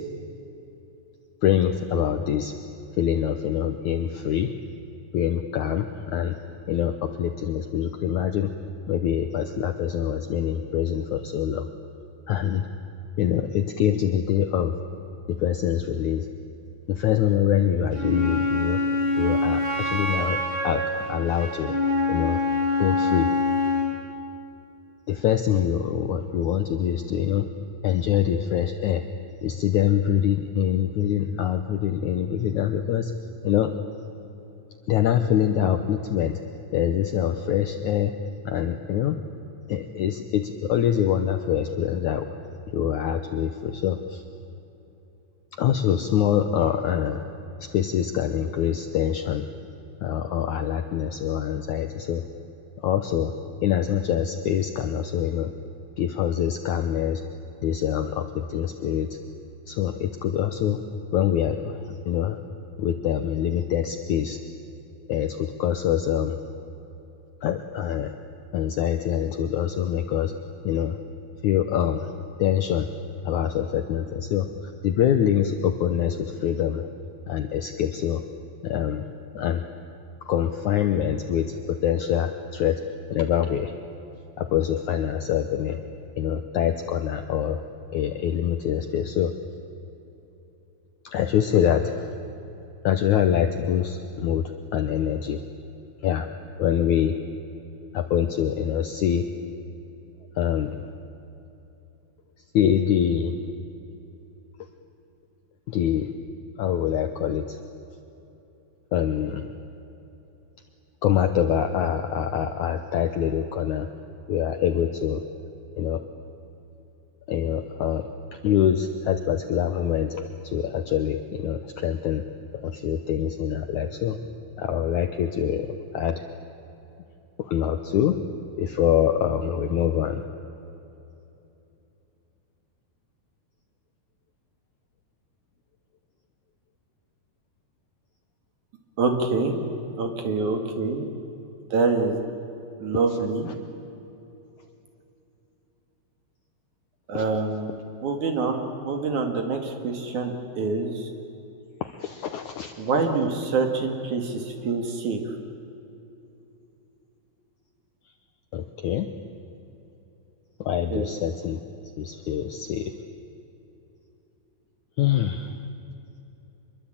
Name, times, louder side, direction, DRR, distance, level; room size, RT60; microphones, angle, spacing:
voice 1, 1.4-2.5 3.0-4.5 5.1-6.4 6.7-8.5 8.9-11.7 12.3-12.7 13.2-14.7 15.3-16.3 16.9-18.8 19.1-21.7 22.1-22.4 22.8-23.3 25.1-27.5 27.8-29.0 29.4-33.1 33.4-33.7 34.9-36.4 36.7-38.1 38.5-39.2 39.7-42.3 42.7-44.2 45.6-47.2 47.6-49.5 50.0-52.2 52.8-53.3 53.6-55.5 56.0-57.2 57.6-59.2 59.7-60.8 61.1-62.4 62.8-64.4 65.1-66.4 67.4-68.1 68.5-70.3 70.6-71.0 71.4-72.1 72.4-72.9 73.2-76.9 77.3-78.2 78.6-79.1 79.4-79.6 80.2-82.8 83.1-83.7 84.4-85.8 86.2-87.6 87.9-89.3 91.1-92.1 92.8-95.4 96.0-96.3 96.6-97.2 97.9-99.3 100.4-100.8 102.5-103.3 105.7-106.1 106.6-107.6 108.9-109.5 111.0-113.9 114.3-115.2 115.8-116.0 117.3-122.2 122.5-124.2 124.6-126.3 127.4-128.2 128.6-130.2 147.1-147.2 151.8-152.8 158.5-159.1 160.6-161.6 162.0-162.9 165.0-165.6, left 10 dB, 75° left, 7 dB, 1.8 m, -25 dB
Wind instrument woodwind instrument, 17.9-23.9, left 3 dB, 70° right, 7.2 m, -25 dB
voice 2, 139.0-139.5 140.0-141.1 141.7-142.2 142.8-143.5 147.1-151.1 152.8-155.2 160.9-161.1, right 4 dB, 55° right, 5 dB, 3.1 m, -26 dB
26.0 x 22.5 x 8.8 m, 2.9 s
omnidirectional pair, 4.5 m